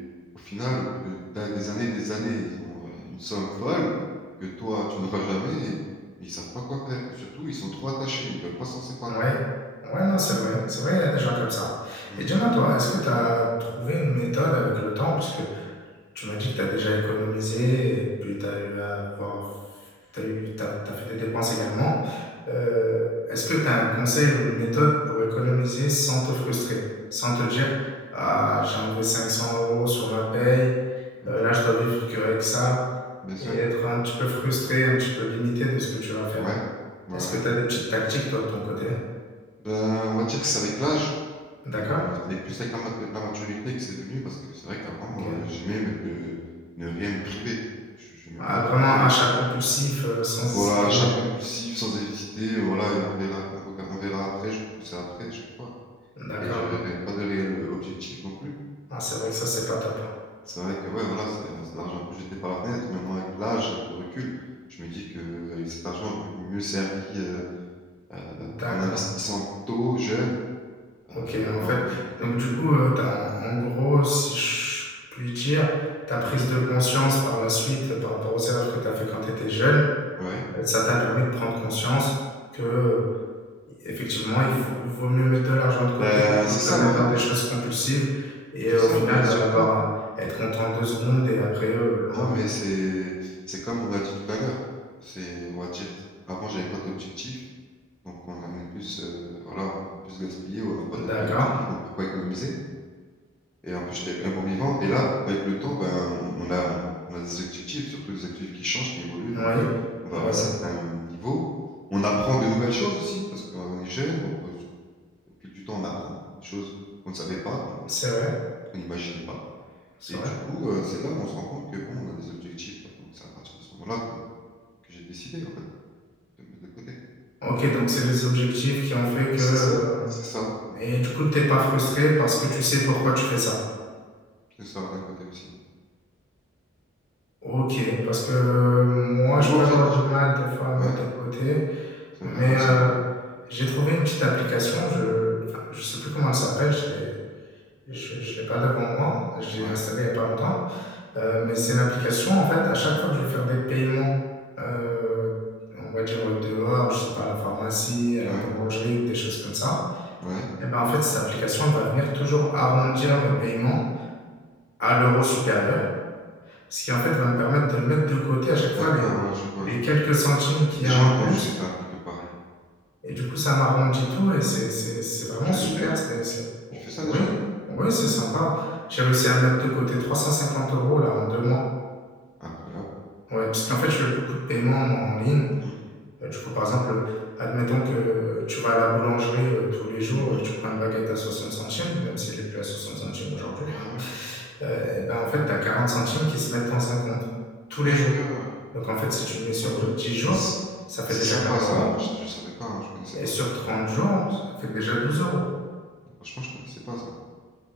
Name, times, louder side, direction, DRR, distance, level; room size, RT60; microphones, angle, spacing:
voice 1, 0.3-3.9 4.4-5.7 6.2-9.1 12.1-12.3 31.2-31.4 33.2-33.5 36.4-36.6 37.1-37.4 39.6-41.1 41.7-46.3 46.8-47.6 48.0-48.6 48.9-49.1 50.5-55.7 56.4-58.5 60.5-64.3 64.8-67.4 68.1-70.4 71.1-71.8 72.2-72.3 76.2-76.5 80.2-80.4 86.0-87.2 88.7-89.7 92.1-94.6 95.0-95.9 96.3-97.4 98.0-101.4 102.0-102.5 103.6-109.7 110.0-111.4 111.9-114.5 115.7-116.7 117.1-117.9 118.7-119.4 120.1-122.7 123.0-123.3 123.5-124.2 124.9-125.5 126.4-126.6 126.9-127.0 129.4-129.8 130.1-130.8 134.6-135.4 139.4-139.9 140.8-141.0 142.2-142.8 149.6-149.8 158.2-158.5 160.2-160.5 168.8-169.9 170.8-171.7 172.0-172.2 175.5-175.9 176.7-177.3 182.4-182.9 185.6-185.7 190.2-190.4 193.7-194.0 197.8-198.4 198.9-199.4 199.6-199.9 200.3-200.5 201.1-203.3 206.2-207.1, equal, 5° left, -8 dB, 0.5 m, -30 dB
voice 2, 9.1-9.4 9.8-15.7 16.1-19.4 20.1-26.8 27.1-30.7 31.0-32.8 33.4-36.5 37.1-39.0 41.6-42.0 45.2-45.4 48.4-51.2 56.2-56.7 58.9-60.1 68.4-69.0 71.1-74.9 75.1-79.9 80.5-82.1 82.5-83.0 83.8-86.2 86.6-89.8 90.2-92.5 100.9-101.5 109.3-109.7 110.1-110.5 117.9-118.3 120.0-120.3 127.4-130.0 130.7-133.6 137.4-142.9 143.5-147.1 147.9-154.1 154.6-155.4 155.7-160.1 160.6-164.0 164.8-165.9 166.5-169.1 169.6-171.4 173.0-176.4 176.7-177.3 177.7-181.6 183.3-185.5 186.2-197.2 197.7-198.1 198.7-200.4 200.9-201.9 203.1-205.4, equal, 50° left, -5 dB, 1.2 m, -24 dB
6.4 x 2.5 x 2.7 m, 1.5 s
head